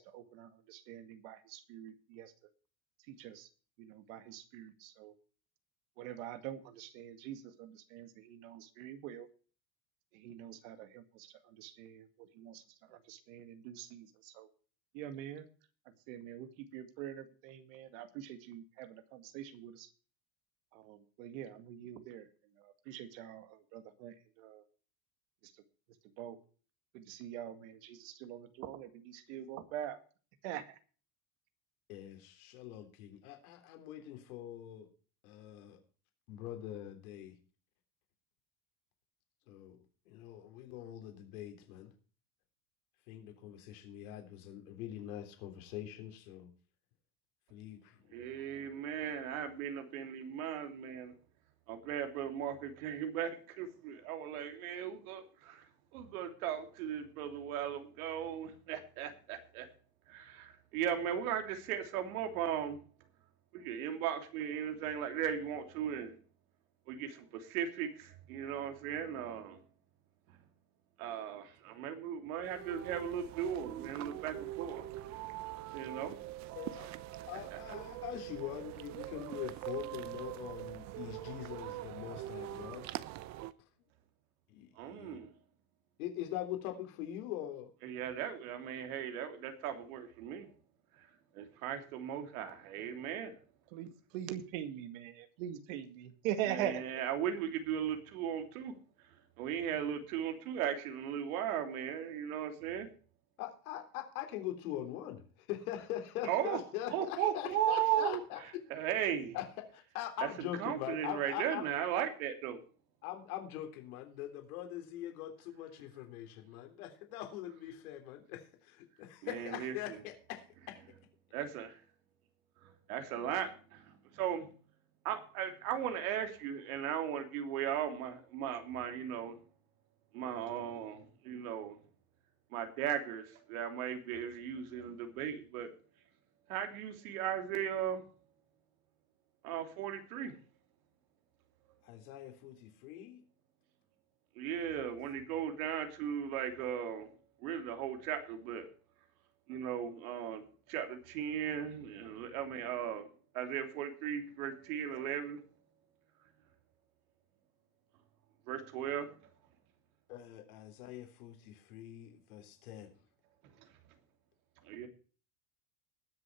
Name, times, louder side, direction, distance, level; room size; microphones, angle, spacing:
voice 1, 0.0-2.3 3.1-3.5 3.8-5.1 6.0-9.3 10.1-14.5 14.9-15.5 15.9-19.9 20.7-24.6 25.4-25.6 26.2-26.4 26.9-30.0 30.4-30.8 93.7-97.0, right 11 dB, 70° right, 2.1 m, -44 dB
voice 2, 31.9-34.9 35.2-35.8 36.3-37.4 39.5-39.8 40.1-41.9 43.1-46.5 47.5-48.0 76.6-76.9 77.3-82.9 84.5-85.3 86.0-87.7 103.4-108.4 109.3-109.4 109.7-111.7 113.0-120.8 141.8-143.2 160.1-162.9, left 12 dB, 90° left, 3.6 m, -43 dB
voice 3, 48.1-51.1 51.7-55.6 55.9-59.7 60.1-62.8 63.5-66.2 66.9-69.6 71.0-74.9 75.7-76.1 84.8-85.3 87.8-90.5 91.0-91.1 91.3-93.3 96.5-98.7 99.4-102.9 106.3-106.6 106.9-108.2 108.7-109.4 110.2-112.6 119.2-119.7 121.3-121.8 122.6-124.5 125.0-129.4 130.1-131.8 132.5-135.7 136.5-138.0 139.4-140.3 144.4-147.1 147.4-148.7 149.5-153.1 153.3-155.4 158.5-159.1 163.6-163.7 164.6-164.9, right 9 dB, 90° right, 3.1 m, -37 dB
sound 1, 72.4-83.5, right 15 dB, 40° right, 0.8 m, -43 dB
20.0 x 6.9 x 4.7 m
cardioid pair, 165°, 42 cm